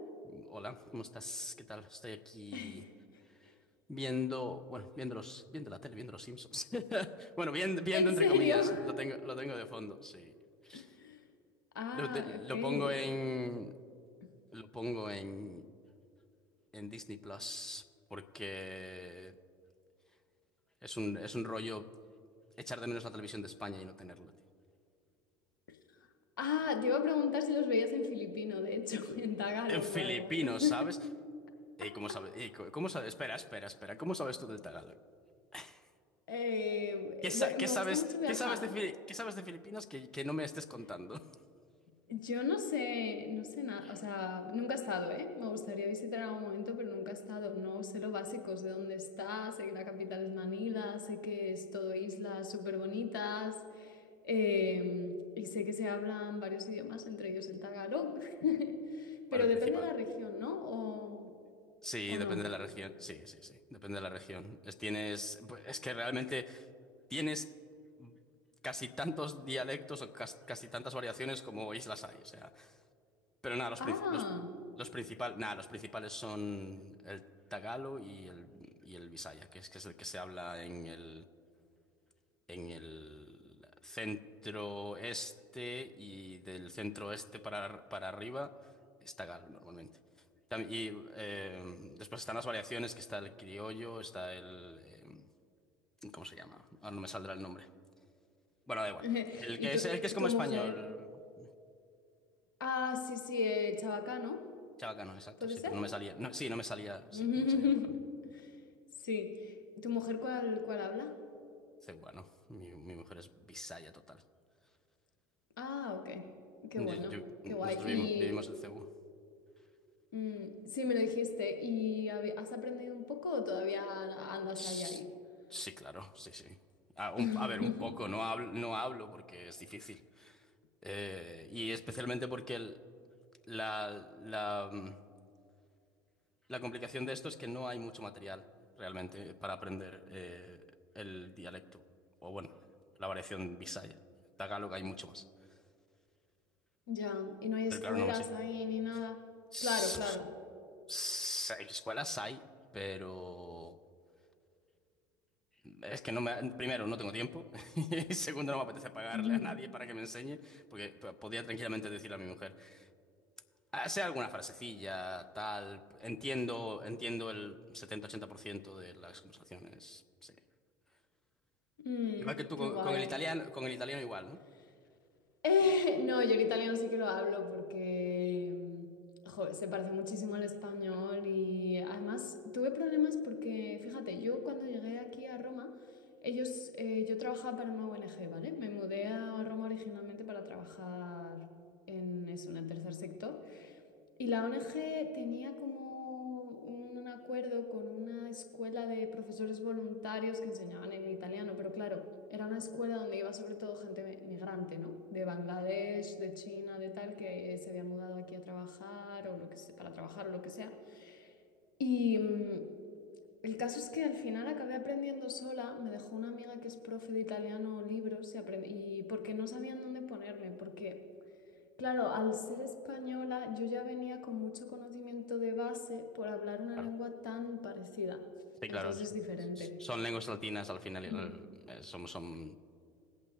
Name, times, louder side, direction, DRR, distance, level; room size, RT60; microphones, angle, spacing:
voice 1, 0.2-2.8 3.4-3.5 3.9-10.3 10.6-10.9 11.9-13.7 14.5-15.7 16.7-19.4 20.8-21.9 22.6-24.3 29.7-31.0 31.8-35.0 35.5-35.8 37.2-41.2 43.8-44.0 59.3-59.5 59.7-59.8 61.8-66.7 67.1-67.5 68.0-68.2 68.6-72.7 73.4-74.2 74.8-77.2 77.5-81.2 82.5-88.5 89.0-89.9 90.5-95.2 96.0-97.7 98.7-99.0 99.4-101.1 101.4-101.5 104.8-105.3 105.6-107.2 111.8-114.2 116.8-118.9 124.5-125.0 125.5-126.6 127.0-130.4 130.8-132.8 133.5-135.0 136.5-138.4 138.8-140.6 140.9-141.8 142.2-142.5 143.0-143.9 144.4-145.2 147.7-148.4 149.5-150.2 150.9-152.4 152.7-153.8 155.6-162.9 163.7-170.4 172.2-174.4 209.2-209.3 226.8-226.9 228.6-229.0 229.6-232.6, left 1 dB, 5° left, 8 dB, 0.7 m, -41 dB
voice 2, 2.5-2.9 7.9-8.9 10.7-11.2 11.7-12.9 25.7-25.8 26.4-30.9 31.8-31.9 36.3-38.6 42.1-61.3 62.1-62.4 73.8-74.5 99.0-99.9 100.2-100.7 102.6-104.5 105.4-105.8 107.1-108.5 109.0-111.1 115.6-116.3 116.6-117.2 117.5-118.3 120.1-125.1 127.2-128.0 146.9-149.2 149.6-150.3 159.1-159.6 171.8-173.1 175.4-178.9 179.2-185.7 186.2-191.5 191.9-193.8 194.2-202.0 202.3-211.3 211.8-212.7 213.4-221.0 221.8-228.2 228.7-229.7 231.1-231.3, left 5 dB, 70° left, 6 dB, 0.9 m, -36 dB
20.5 x 8.5 x 2.7 m, 2.5 s
figure-of-eight pair, 65°, 11 cm